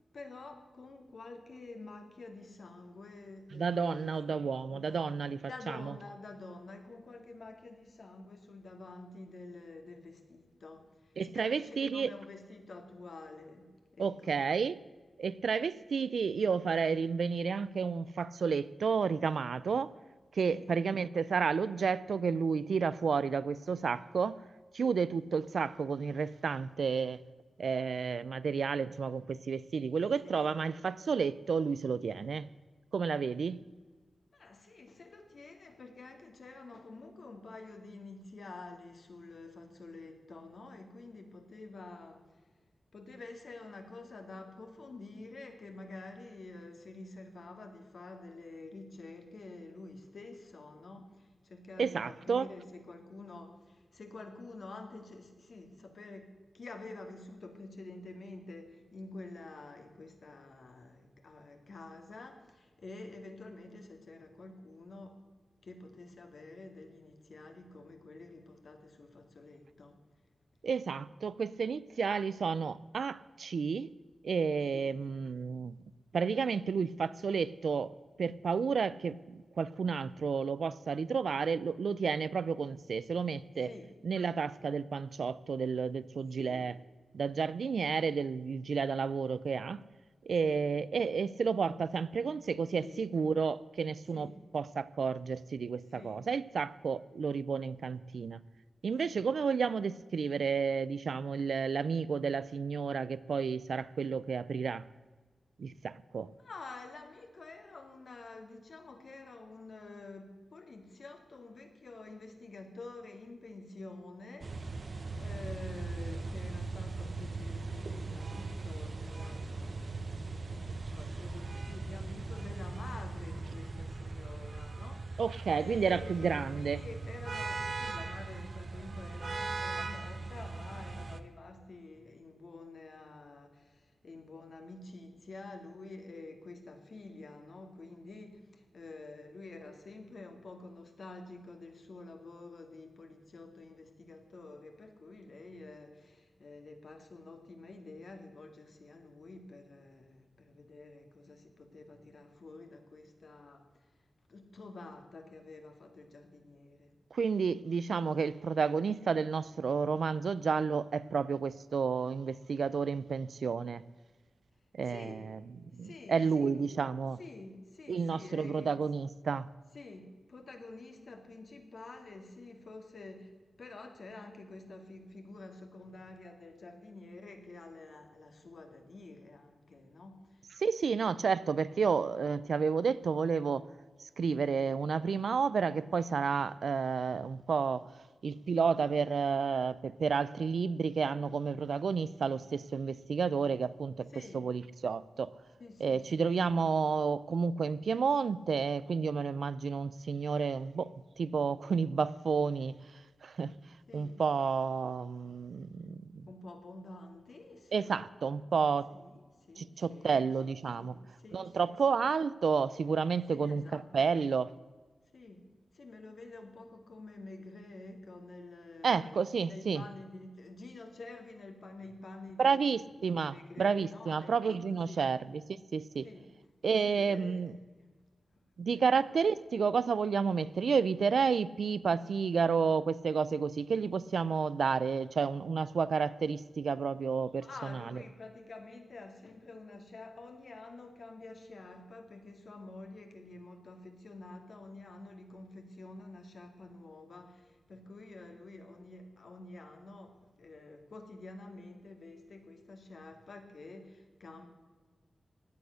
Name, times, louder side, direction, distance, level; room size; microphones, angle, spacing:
voice 1, 0.1-4.4 4.7-5.0 5.5-14.4 20.5-20.7 30.2-30.6 34.3-42.4 42.9-65.2 65.6-70.0 74.7-74.8 83.6-83.9 86.4-86.7 90.4-90.7 92.7-93.4 94.1-94.4 95.9-96.3 99.1-99.2 106.4-114.8 115.2-125.2 125.6-153.8 154.3-156.9 164.8-165.2 165.8-168.8 169.7-180.4 194.1-194.5 195.6-196.6 203.9-204.2 206.3-208.1 208.9-209.1 209.4-210.3 210.8-211.8 213.3-214.1 215.1-222.8 223.1-225.0 226.0-226.3 226.8-227.4 227.8-227.9 228.7-228.9 237.4-254.5, left 2 dB, 60° left, 2.2 m, -49 dB
voice 2, 3.5-5.9 11.2-12.1 14.0-14.8 15.2-19.9 20.3-24.4 24.7-27.2 27.6-32.5 32.9-33.6 51.8-52.5 70.6-73.9 74.2-75.8 76.1-83.7 84.0-86.8 87.1-89.8 90.3-98.4 98.8-104.8 105.6-106.3 125.2-126.8 157.1-163.8 164.8-165.4 165.7-167.2 167.9-169.5 180.6-183.7 184.0-187.9 188.2-195.3 195.8-200.9 201.2-202.8 203.2-203.5 203.9-206.3 207.7-208.9 209.6-210.9 211.3-214.5 218.8-219.8 222.4-226.1 226.6-227.6 228.6-238.0, right 5 dB, 75° right, 0.5 m, -31 dB
sound 1, 114.4-131.2, right 3 dB, 45° right, 1.0 m, -39 dB
16.5 x 10.5 x 6.4 m
wide cardioid pair, 130°, 0 cm